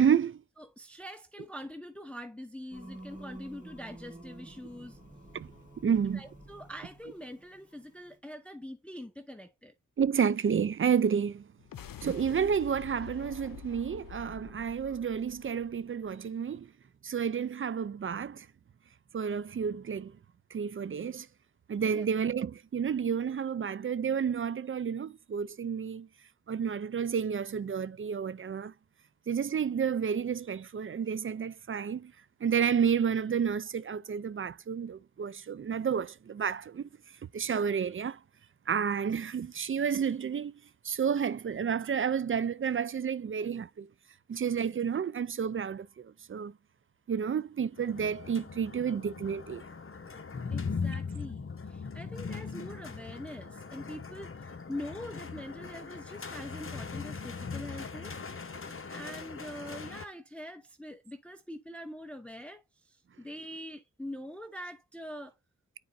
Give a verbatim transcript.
Mhm. So stress can contribute to heart disease, it can contribute to digestive issues, Mhm. right? So I think mental and physical health are deeply interconnected. Exactly, I agree. So even like what happened was with me, um, I was really scared of people watching me, so I didn't have a bath for a few like three four days. And then they were like, you know, do you want to have a bath? They they were not at all, you know, forcing me or not at all saying you're so dirty or whatever. They just like they were very respectful and they said that fine. And then I made one of the nurse sit outside the bathroom, the washroom, not the washroom, the bathroom, the shower area. And she was literally so helpful. And after I was done with my bath, she was like very happy. And she was like, you know, I'm so proud of you. So, you know, people there te- treat you with dignity. Exactly. I think there's more awareness, and people know that mental health is just as important as physical health is. And uh, yeah, it helps with, because people are more aware. They know that. Uh,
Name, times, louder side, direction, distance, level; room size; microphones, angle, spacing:
voice 1, 0.0-0.4 5.3-5.5 5.8-6.2 10.0-11.5 12.0-16.7 17.0-18.5 19.1-20.1 20.5-21.3 21.7-26.1 26.5-28.7 29.3-32.1 32.4-36.9 37.3-38.2 38.7-40.5 40.8-43.9 44.3-46.5 47.1-49.6, right 7 dB, 40° right, 0.4 m, -30 dB
voice 2, 0.6-5.0 6.1-9.7 21.9-22.1 50.5-54.3 54.7-65.3, equal, 5° left, 0.6 m, -44 dB
Singing, 2.7-8.2, right 1 dB, 25° right, 2.6 m, -50 dB
sound 1, 11.6-16.1, left 9 dB, 85° left, 0.6 m, -47 dB
sound 2, 47.7-60.0, left 5 dB, 40° left, 1.0 m, -40 dB
9.4 x 4.2 x 2.6 m
cardioid pair, 55°, 33 cm